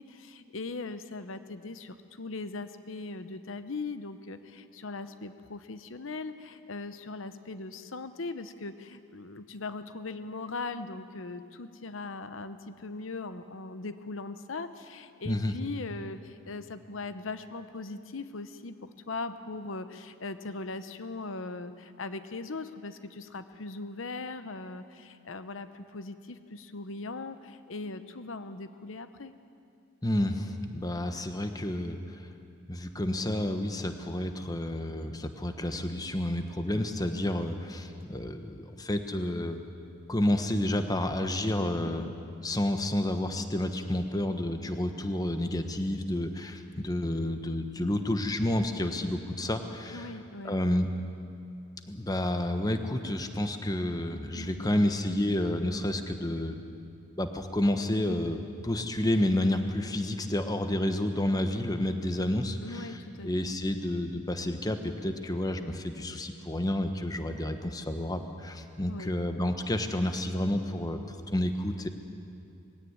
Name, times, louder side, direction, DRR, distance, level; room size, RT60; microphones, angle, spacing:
voice 1, 0.0-18.7 19.1-29.3 41.8-42.1 49.9-50.7 54.3-54.7 62.6-63.3 68.9-69.1, left 3 dB, 85° left, 11 dB, 0.9 m, -39 dB
voice 2, 30.0-32.3 32.7-39.6 40.1-42.1 42.4-50.1 50.4-50.9 51.9-56.6 57.2-58.4 58.6-71.9, left 1 dB, 20° left, 7 dB, 1.2 m, -30 dB
20.5 x 16.5 x 9.7 m, 2.6 s
head